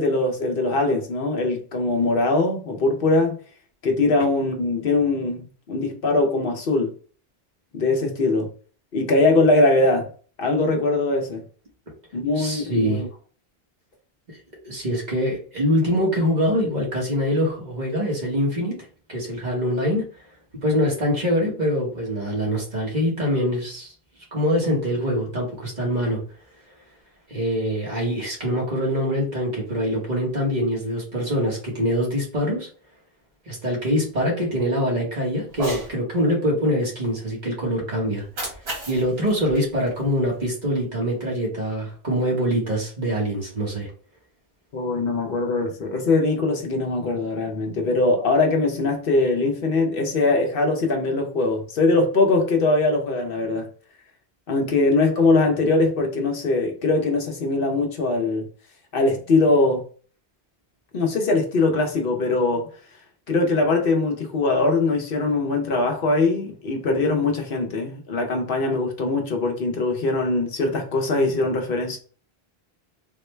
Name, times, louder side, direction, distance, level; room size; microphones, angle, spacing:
voice 1, 0.0-3.4 3.8-6.9 7.7-8.5 8.9-10.1 10.4-11.4 12.1-13.1 44.7-53.7 54.5-58.5 58.9-59.8 60.9-62.7 63.3-72.0, left 2 dB, 65° left, 0.9 m, -21 dB
voice 2, 12.4-13.0 14.6-18.7 19.1-20.1 20.5-23.9 24.3-26.2 27.3-32.7 33.5-38.3 38.9-43.9, equal, 45° right, 1.3 m, -24 dB
Cat, 35.5-35.9 38.1-40.5, right 1 dB, 85° right, 1.5 m, -34 dB
3.7 x 2.2 x 3.1 m
omnidirectional pair, 1.0 m